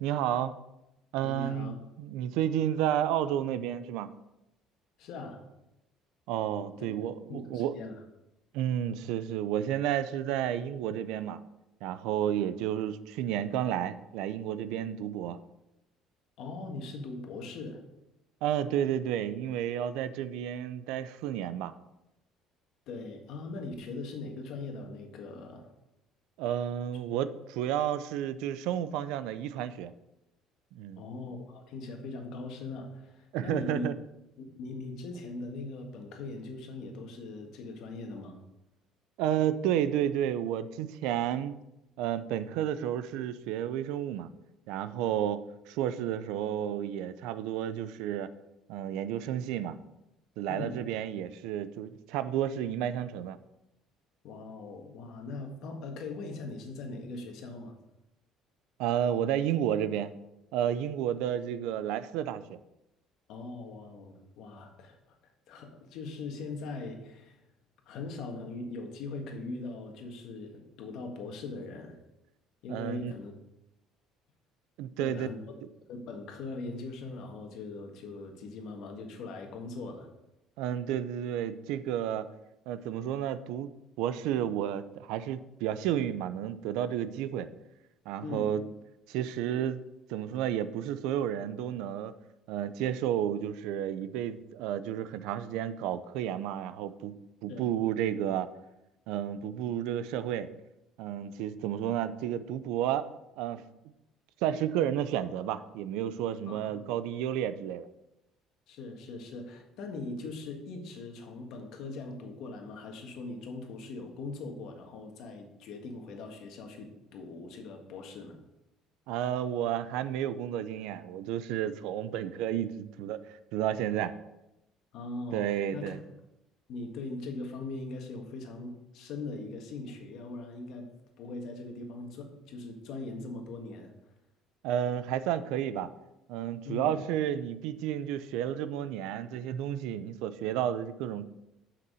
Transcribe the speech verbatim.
你好，嗯，你嗯，好，你最近在澳洲那边是吧？是啊，哦，对，我我一段时间我，了。嗯，是是，我现在是在英国这边嘛，然后也就是去年刚来来英国这边读博。哦，你是读博士？啊，对对对，因为要在这边待四年吧。对啊，那你学的是哪个专业的那个？嗯，我主要是就是生物方向的遗传学。嗯。哦，哇听起来非常高深啊。那你你你你之前的那个本科研究生也都是这个专业的吗？呃，对对对，我之前呃本科的时候是学微生物嘛，然后硕士的时候也差不多就是嗯、呃研究生系嘛，来到这嗯，边也是就差不多是一脉相承的。哇哦，哇，那方呃，可以问一下你是在哪一个学校吗？呃，我在英国这边，呃，英国的这个莱斯特大学。哦，哇哦，哇，很就是现在很少能遇有机会可以遇到就是读到博士的人，因为可能。嗯，对对。对很多呃本科、研究生，然后就就急急忙忙就出来工作了。嗯，对对对，这个呃，怎么说呢？读博士我还是比较幸运嘛，能得到这个机会。然嗯，后其实怎么说呢，也不是所有人都能呃接受，就是一辈子呃，就是很长时间搞科研嘛，然后不不步是，入这个嗯不步入这个社会。嗯，其实怎么说呢？这个读博呃算是个人的选择吧，也没有说什么嗯，高低优劣之类的。是是是。那你就是一直从本科这样读过来吗？还是说你中途是有工作过，然后再决定回到学校去读这个博士呢？啊，我还没有工作经验，我就是从本科一直读到读到现在。哦，那看对对。你对这个方面应该是有非常深的一个兴趣，要不然应该不会在这个地方钻，就是钻研这么多年。嗯，还算可以吧。嗯，主要嗯，是你毕竟就学了这么多年这些东西，你所学到的各种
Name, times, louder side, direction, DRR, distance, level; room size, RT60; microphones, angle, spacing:
voice 1, 0.0-0.6 1.1-4.1 6.3-7.7 8.5-11.4 11.8-15.4 18.4-21.7 26.4-29.9 30.7-31.0 33.3-33.9 39.2-41.6 42.0-44.3 44.7-48.3 48.7-49.8 50.4-53.4 58.8-60.1 60.5-62.6 72.7-73.1 74.8-75.3 80.6-82.3 82.7-83.7 84.0-87.5 88.1-88.6 89.1-89.8 90.1-92.1 92.5-97.1 97.4-98.5 99.1-100.5 101.0-103.1 103.4-103.6 104.4-107.9 119.1-124.1 125.3-126.0 134.6-135.9 136.3-141.2, right 10 dB, 75° right, 13 dB, 0.5 m, -31 dB
voice 2, 1.2-1.7 5.0-5.4 6.7-7.9 16.4-17.8 22.9-25.7 30.9-33.9 34.6-38.4 50.5-50.8 54.2-57.8 63.3-65.0 65.2-67.4 67.8-72.0 72.6-73.3 75.0-75.5 75.9-80.1 88.2-88.5 97.5-97.6 106.5-106.8 108.7-118.4 124.9-125.9 126.7-130.9 131.2-133.9 136.6-136.9, left 3 dB, 55° left, 3 dB, 1.6 m, -40 dB
7.9 x 6.0 x 6.2 m, 0.90 s
cardioid pair, 175°, 0 cm